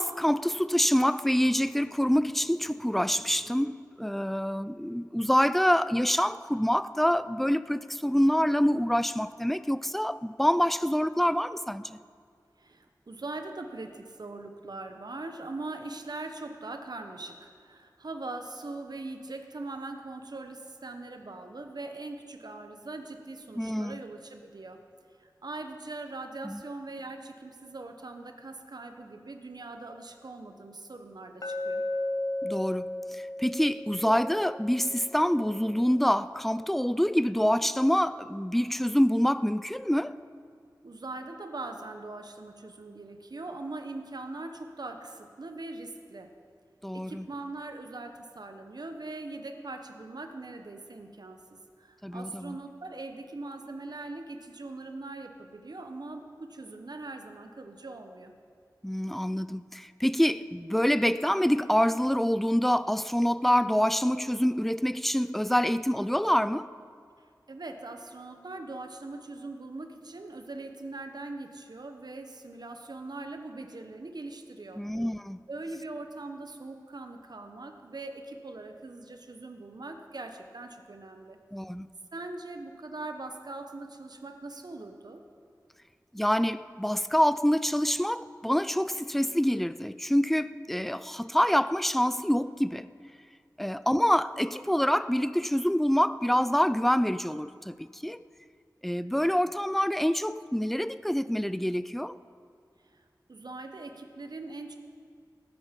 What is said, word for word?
kampta su taşımak ve yiyecekleri korumak için çok uğraşmıştım. Eee, uzayda yaşam kurmak da böyle pratik sorunlarla mı uğraşmak demek yoksa bambaşka zorluklar var mı sence? Uzayda da pratik zorluklar var ama işler çok daha karmaşık. Hava, su ve yiyecek tamamen kontrollü sistemlere bağlı ve en küçük arıza ciddi sonuçlara Hımm. yol açabiliyor. Ayrıca radyasyon ve yerçekimsiz ortamda kas kaybı gibi dünyada alışık olmadığımız sorunlar da çıkıyor. Doğru. Peki uzayda bir sistem bozulduğunda kampta olduğu gibi doğaçlama bir çözüm bulmak mümkün mü? Uzayda da bazen doğaçlama çözüm gerekiyor ama imkanlar çok daha kısıtlı ve riskli. Doğru. Ekipmanlar özel tasarlanıyor ve yedek parça bulmak neredeyse imkansız. Tabii o da var. Astronotlar evdeki malzemelerle geçici onarımlar yapabiliyor ama bu çözümler her zaman kalıcı olmuyor. Hımm, anladım. Peki, böyle beklenmedik arızalar olduğunda astronotlar doğaçlama çözüm üretmek için özel eğitim alıyorlar mı? Evet, astronotlar doğaçlama çözüm bulmak için özel eğitimlerden geçiyor ve simülasyonlarla bu becerilerini geliştiriyor. Hımm. Böyle bir ortamda soğukkanlı kalmak ve ekip olarak hızlıca çözüm bulmak gerçekten çok önemli. Doğru. Sence bu kadar baskı altında çalışmak nasıl olurdu? Yani, baskı altında çalışmak bana çok stresli gelirdi. Çünkü, eee, hata yapma şansı yok gibi. Eee, ama ekip olarak birlikte çözüm bulmak biraz daha güven verici olurdu tabii ki. Eee, böyle ortamlarda en çok nelere dikkat etmeleri gerekiyor? Uzayda ekiplerin en çok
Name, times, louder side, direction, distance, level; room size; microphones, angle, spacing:
voice 1, 0.0-12.0 23.6-24.0 26.4-26.6 32.4-40.2 46.8-47.3 52.0-52.6 58.8-66.7 74.8-75.4 81.5-81.9 86.1-92.9 93.6-98.2 98.8-102.2, equal, 5° left, 0.4 m, -26 dB
voice 2, 12.6-24.8 25.1-31.9 40.8-46.3 46.9-58.3 67.5-74.8 75.5-81.4 82.1-85.2 102.8-104.8, right 2 dB, 70° right, 1.1 m, -41 dB
Glass, 31.4-35.5, left 1 dB, 60° left, 0.7 m, -35 dB
18.5 x 9.1 x 5.3 m
wide cardioid pair, 50°, 7 cm